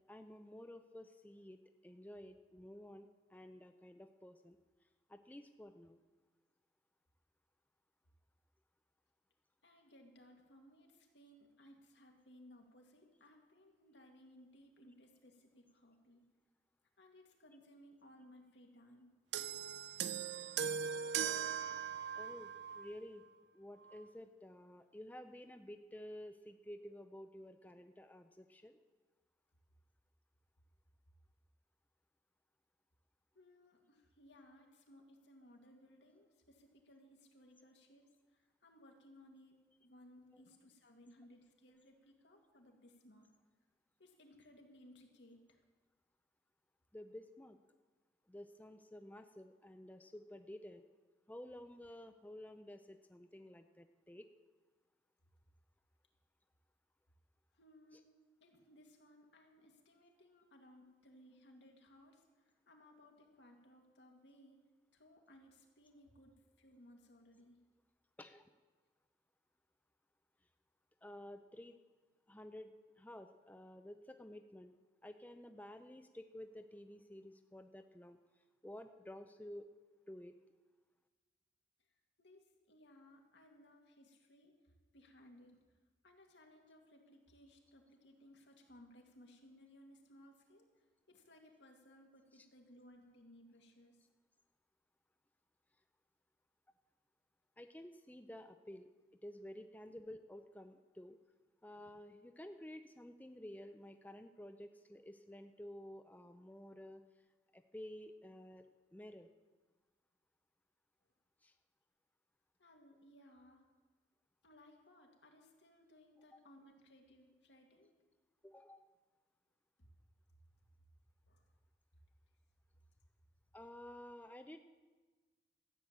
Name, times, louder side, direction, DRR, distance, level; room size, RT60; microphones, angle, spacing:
voice 1, 0.1-4.6 5.1-6.0 22.2-23.2 23.5-28.7 40.3-40.4 46.9-47.6 48.3-50.8 51.3-54.3 68.2-68.5 71.0-71.8 72.3-74.7 75.0-78.2 78.6-79.7 80.1-80.4 92.3-92.5 97.6-98.9 99.2-101.2 101.6-107.0 107.5-108.7 108.9-109.3 111.4-111.5 118.4-118.9 123.5-124.6, left 1 dB, 10° left, 7 dB, 0.4 m, -52 dB
voice 2, 9.6-16.2 17.0-19.1 33.3-43.3 44.0-45.6 57.5-58.1 58.4-64.6 64.9-66.3 66.6-67.6 82.2-84.5 84.9-85.6 86.0-90.7 91.1-94.0 112.6-113.6 114.4-117.9 119.8-119.9 121.3-121.4, left 1 dB, 90° left, 2 dB, 2.2 m, -62 dB
sound 1, 19.3-22.9 23.8-24.0, right 8 dB, 75° right, 0.5 m, -40 dB
14.0 x 7.6 x 8.7 m, 1.3 s
head